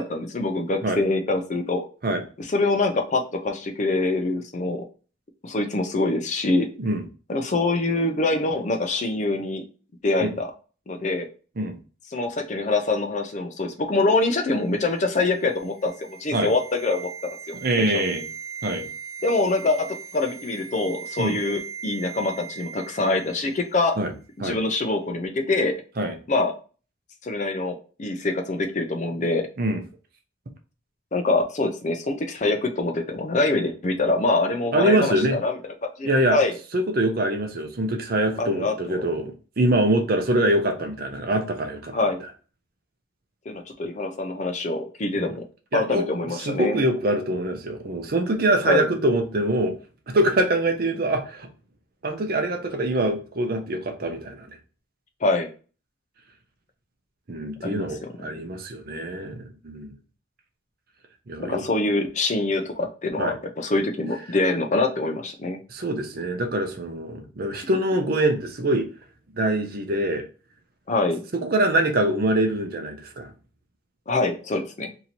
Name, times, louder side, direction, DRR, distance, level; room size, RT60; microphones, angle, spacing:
voice 1, 0.0-1.9 2.5-4.8 5.4-6.7 7.3-9.6 10.0-10.5 10.9-11.3 12.1-17.1 17.5-18.0 19.2-23.9 24.4-25.7 26.3-26.5 27.2-29.5 31.1-35.6 36.0-36.5 38.4-39.0 41.9-42.2 43.5-45.4 45.7-46.8 48.7-48.9 55.2-55.5 57.6-57.9 58.2-58.4 61.5-65.6 70.9-71.2 74.1-74.9, left 2 dB, 35° left, 5 dB, 0.5 m, -24 dB
sound 1, 14.4-23.6 23.9-24.1, right 7 dB, 10° right, 1.1 m, -40 dB
voice 2, 17.6-18.3 18.6-18.9 21.2-21.4 24.0-24.1 24.4-24.6 26.0-26.2 29.6-29.8 34.7-35.4 36.0-36.4 36.7-41.9 45.2-45.3 45.7-46.1 46.3-49.7 50.1-51.5 52.0-54.6 57.3-59.9 61.3-61.6 63.2-63.4 65.7-68.9 69.3-70.2 71.3-73.3, right 1 dB, 50° right, 5 dB, 0.6 m, -24 dB
2.9 x 2.6 x 4.2 m, 0.36 s
head